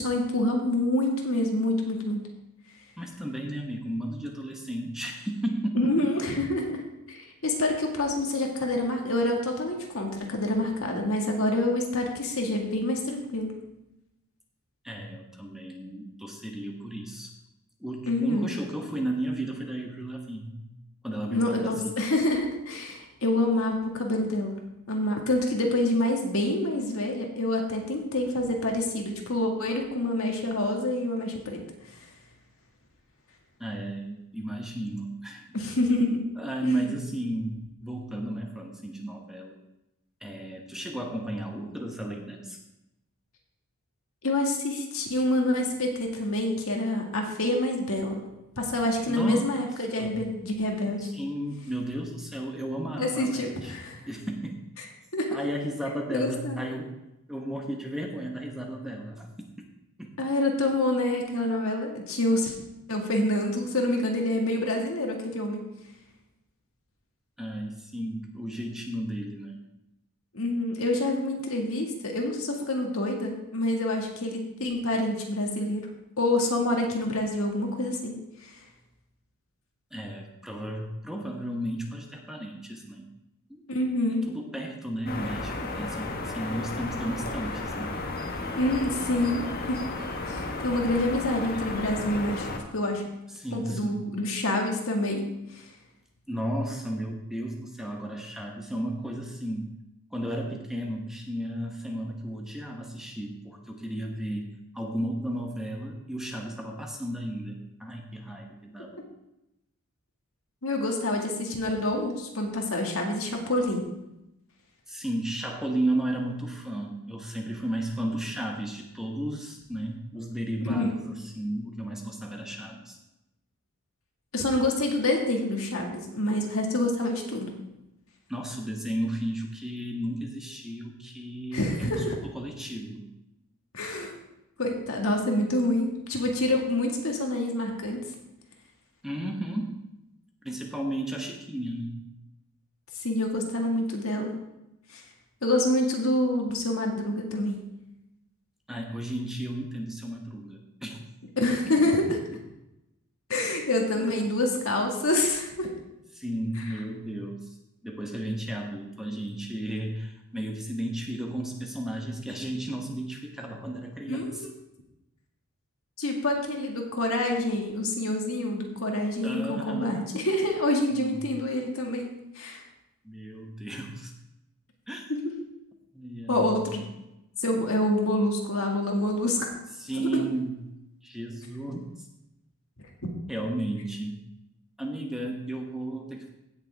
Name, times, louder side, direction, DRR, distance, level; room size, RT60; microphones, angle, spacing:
voice 1, 0.0-2.2 5.8-6.8 7.1-13.5 18.1-18.5 21.3-24.6 24.9-31.6 35.5-36.3 36.6-36.9 44.2-48.2 48.6-51.1 53.0-54.0 55.1-55.4 56.1-56.7 60.2-62.6 62.9-65.6 70.3-75.9 76.2-78.1 78.4-78.5 83.7-84.2 88.5-89.8 90.3-93.0 93.5-95.2 95.5-95.6 110.6-113.8 120.7-120.9 124.3-127.5 131.5-132.2 133.7-134.1 134.6-138.0 143.0-144.3 144.9-145.0 145.4-147.6 151.4-152.2 153.3-155.7 164.1-164.5 166.0-172.6 175.1-175.2 176.3-176.8 177.4-179.5 180.1-180.2, left 1 dB, 65° left, 1 dB, 1.9 m, -27 dB
voice 2, 3.0-5.9 14.8-17.3 17.8-20.6 21.0-22.0 33.6-35.4 36.4-39.6 40.2-42.6 49.1-49.5 50.0-50.4 51.0-54.6 55.3-56.9 57.3-59.3 60.0-60.2 67.4-69.6 79.9-83.0 83.5-83.6 84.2-88.0 93.3-94.1 96.3-99.7 100.1-109.0 114.9-123.0 128.3-132.0 132.3-133.1 139.0-139.8 140.4-142.0 148.7-151.0 151.6-151.7 153.9-154.2 156.1-157.6 157.8-164.5 169.2-170.1 170.9-171.3 173.0-174.1 174.9-175.0 175.9-176.8 179.8-180.6 181.0-182.1 183.3-184.2 184.8-186.3, right 1 dB, ahead, 1 dB, 1.1 m, -34 dB
sound 1, 85.1-92.6, left 2 dB, 45° left, 1.3 m, -33 dB
16.0 x 6.7 x 3.5 m, 0.89 s
head